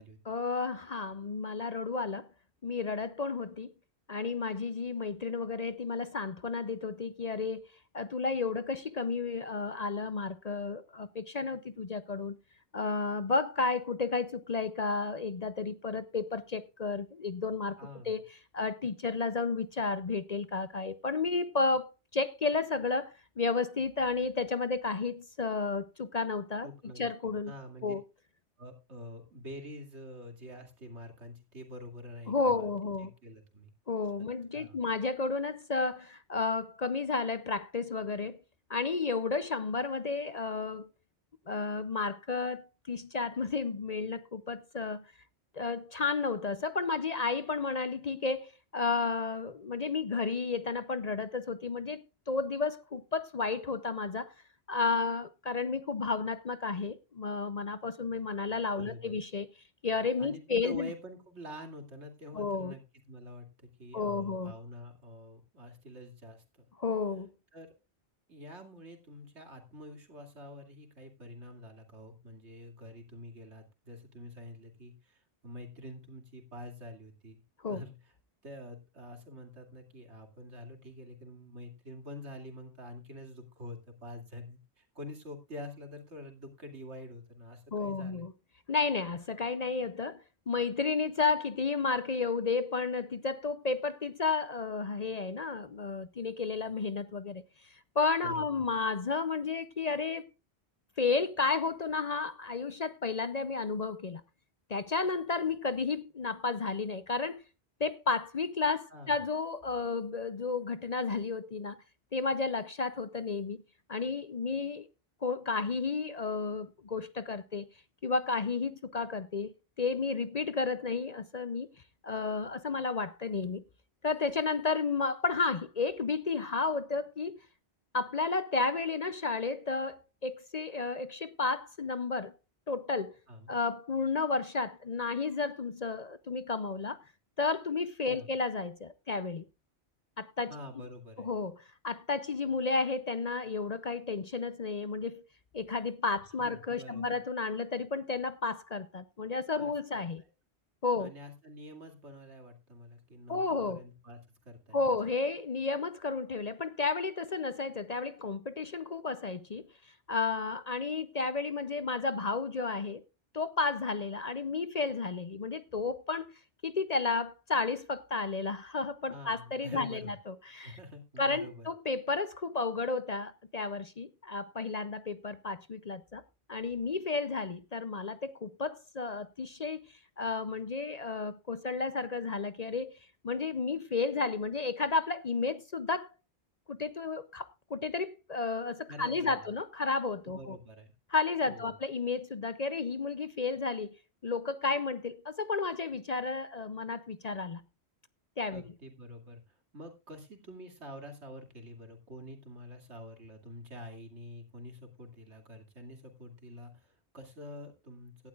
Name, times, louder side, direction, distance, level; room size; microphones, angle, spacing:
voice 1, 0.3-2.3 2.6-3.7 4.1-7.7 7.9-12.4 12.7-17.8 18.1-18.3 18.5-26.7 27.0-27.5 27.8-28.0 32.3-33.1 33.9-38.4 38.7-40.9 41.5-45.0 45.5-54.3 54.7-59.5 59.8-60.9 62.3-62.7 63.9-64.5 66.8-67.3 77.6-77.8 87.7-88.3 88.7-90.2 90.5-100.3 101.0-104.2 104.7-107.4 107.8-111.8 112.1-113.6 113.9-114.9 115.2-117.7 118.0-121.7 122.0-123.6 124.0-127.4 127.9-132.3 132.7-133.1 133.5-137.0 137.4-139.4 140.2-140.5 141.2-141.6 141.8-145.2 145.5-150.2 150.8-151.1 153.3-153.8 154.7-159.7 160.1-163.0 163.3-166.3 166.6-170.8 171.2-176.2 176.5-179.9 180.2-182.9 183.2-186.1 186.7-190.6 191.1-193.9 194.2-197.6 198.4-198.6, left 4 dB, 45° left, 0.7 m, -32 dB
voice 2, 17.8-18.2 26.6-27.0 27.5-27.9 28.6-32.6 33.0-33.7 34.5-34.8 58.7-59.1 60.2-62.8 63.1-66.7 67.5-67.7 68.3-77.4 77.7-78.1 78.4-88.2 98.2-98.6 108.9-109.1 133.3-133.5 138.1-138.3 140.5-141.3 146.4-147.2 149.6-150.3 151.0-154.8 169.1-170.1 170.6-171.7 188.9-189.5 190.2-190.9 191.4-191.8 198.5-208.3, left 1 dB, 80° right, 2.7 m, -47 dB
17.0 x 12.0 x 2.4 m
omnidirectional pair, 1.1 m